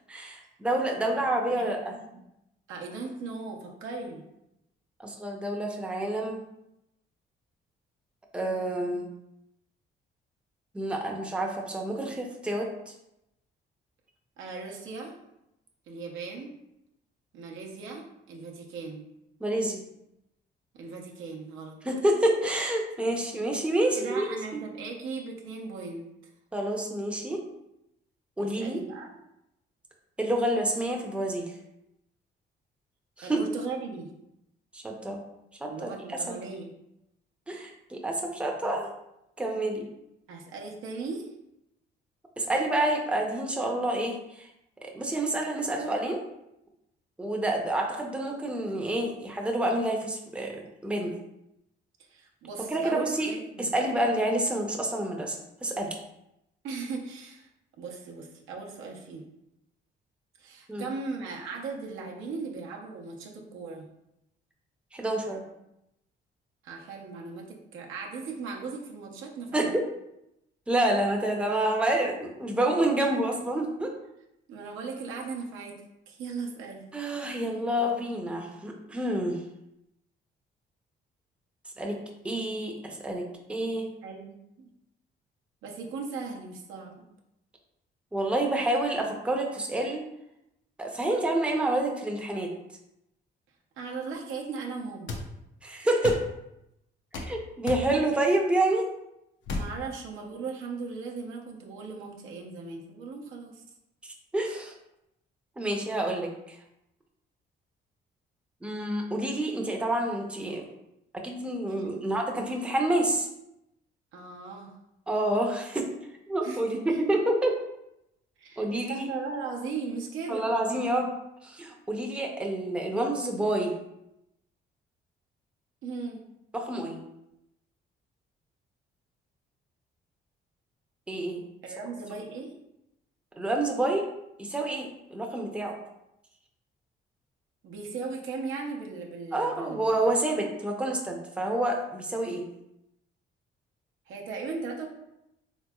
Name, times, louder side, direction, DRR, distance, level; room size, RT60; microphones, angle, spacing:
voice 1, 0.1-1.9 5.0-6.4 8.3-9.1 10.7-12.9 19.4-19.8 21.8-24.2 24.5-24.6 26.5-27.4 28.4-28.8 30.2-31.4 33.2-33.4 34.7-35.2 35.6-35.9 36.3-36.4 37.5-38.9 39.4-39.9 42.4-44.5 44.8-46.2 47.2-50.6 50.8-51.1 52.7-53.3 53.6-55.9 60.7-60.9 64.9-65.4 69.5-69.8 70.7-73.9 76.9-79.4 81.8-82.0 82.2-83.9 88.1-90.0 90.8-92.5 95.6-96.2 97.2-98.8 104.0-104.7 105.6-106.6 108.6-110.6 111.1-113.3 115.1-115.9 116.3-117.6 118.6-119.1 120.3-121.1 121.4-123.8 126.5-127.0 131.1-131.4 133.4-134.1 134.4-135.7 139.3-142.5, right 1 dB, 5° right, 1 dB, 0.5 m, -28 dB
voice 2, 1.2-2.2 2.7-4.2 14.4-15.1 15.9-16.5 17.3-19.1 20.7-21.8 24.0-26.1 28.4-29.1 33.2-34.1 35.7-36.7 40.3-41.3 52.1-53.7 56.6-57.5 57.8-59.2 60.4-63.9 66.6-69.7 74.5-76.9 84.0-84.7 85.6-87.0 93.8-95.2 99.5-103.6 111.7-112.0 114.1-114.7 116.4-117.0 118.4-120.5 125.8-126.2 131.6-132.5 137.6-139.8 140.3-140.5 144.1-144.9, right 4 dB, 85° right, 0 dB, 0.6 m, -38 dB
sound 1, 95.1-95.3 96.0-96.3 97.1-97.3 97.7-97.9 99.5-99.7, left 3 dB, 75° left, 0.6 m, -32 dB
3.5 x 2.9 x 2.3 m, 0.85 s
cardioid pair, 90°, 20 cm